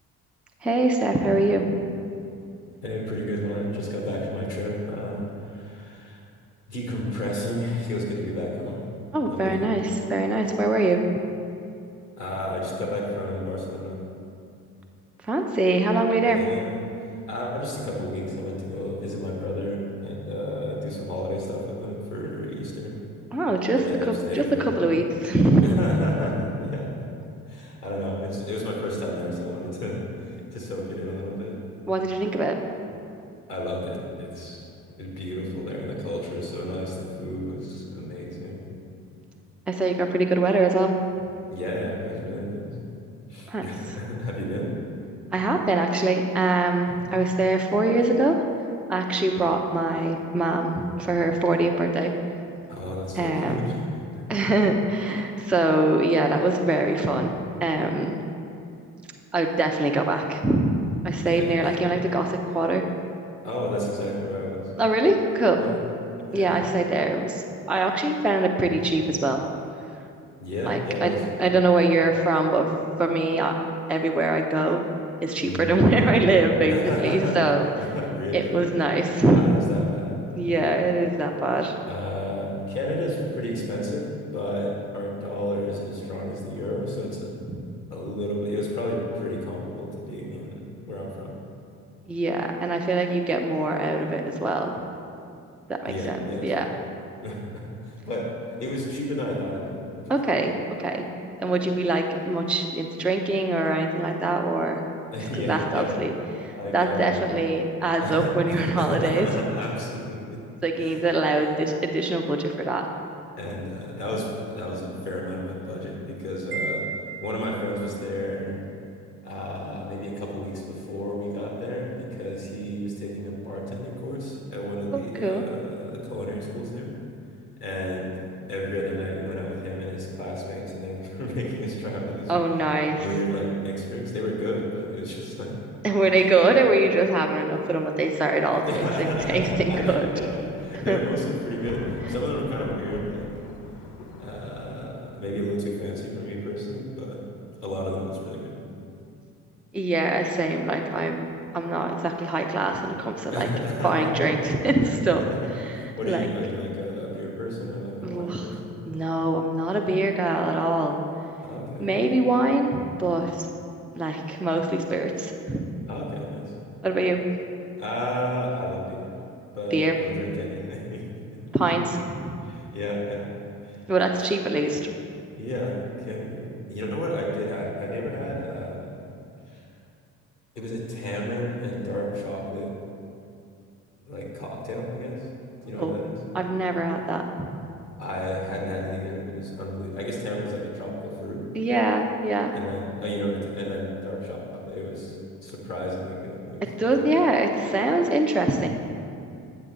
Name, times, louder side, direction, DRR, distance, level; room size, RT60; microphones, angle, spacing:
voice 1, 0.6-1.7 9.1-11.0 15.3-16.4 23.3-25.8 31.9-32.5 39.7-40.9 43.5-43.6 45.3-48.4 48.9-52.1 53.2-53.6 54.3-57.3 57.6-58.1 59.3-62.8 64.8-65.6 66.3-69.4 70.7-71.1 71.4-72.7 73.0-73.5 73.9-74.9 75.2-77.7 78.3-79.5 80.4-81.8 92.1-94.7 95.8-95.9 96.4-96.7 100.1-101.1 101.4-104.8 105.5-106.1 106.4-109.3 110.6-112.8 124.9-125.4 132.3-133.0 135.8-140.1 140.8-141.0 149.7-151.3 151.5-153.5 153.8-155.2 156.0-156.3 158.0-158.5 158.9-161.0 161.8-163.5 164.0-165.6 166.8-167.2 169.7-170.0 171.5-172.4 173.9-174.8 185.8-185.9 186.3-187.5 191.5-192.5 196.8-198.7, right 2 dB, 5° right, 2 dB, 0.5 m, -23 dB
voice 2, 2.8-6.2 6.7-8.9 9.3-9.7 12.2-14.0 16.2-16.8 17.3-22.9 23.8-24.9 25.6-27.1 27.4-31.6 33.5-34.7 35.0-38.6 41.5-42.7 43.3-44.7 46.9-47.3 52.7-53.8 61.2-62.0 63.4-64.7 65.6-65.8 66.3-66.6 70.4-71.2 75.4-75.7 76.7-77.4 77.8-78.7 79.3-80.7 81.9-87.3 87.9-91.3 95.9-96.7 97.2-98.3 98.6-100.2 105.1-105.9 106.5-107.2 108.0-110.4 110.8-110.9 113.4-116.8 117.2-118.6 119.2-126.9 127.6-128.2 128.5-132.3 132.9-135.6 138.6-143.3 144.2-147.2 147.6-148.6 153.3-154.5 155.2-158.8 161.4-162.1 165.9-166.5 167.8-169.1 169.5-171.0 171.3-171.6 172.4-173.3 173.6-173.8 175.3-178.9 179.5-179.7 180.5-182.7 184.0-185.3 185.6-186.2 188.0-191.5 192.5-195.2 195.4-196.7 196.9-197.1, left 1 dB, 90° left, -1 dB, 1.0 m, -31 dB
Wind chime, 116.5-117.9, right 3 dB, 65° right, 1.0 m, -33 dB
Thunder, 139.1-144.9, left 3 dB, 60° left, 0.8 m, -39 dB
8.5 x 6.5 x 3.8 m, 2.5 s
figure-of-eight pair, 45°, 46 cm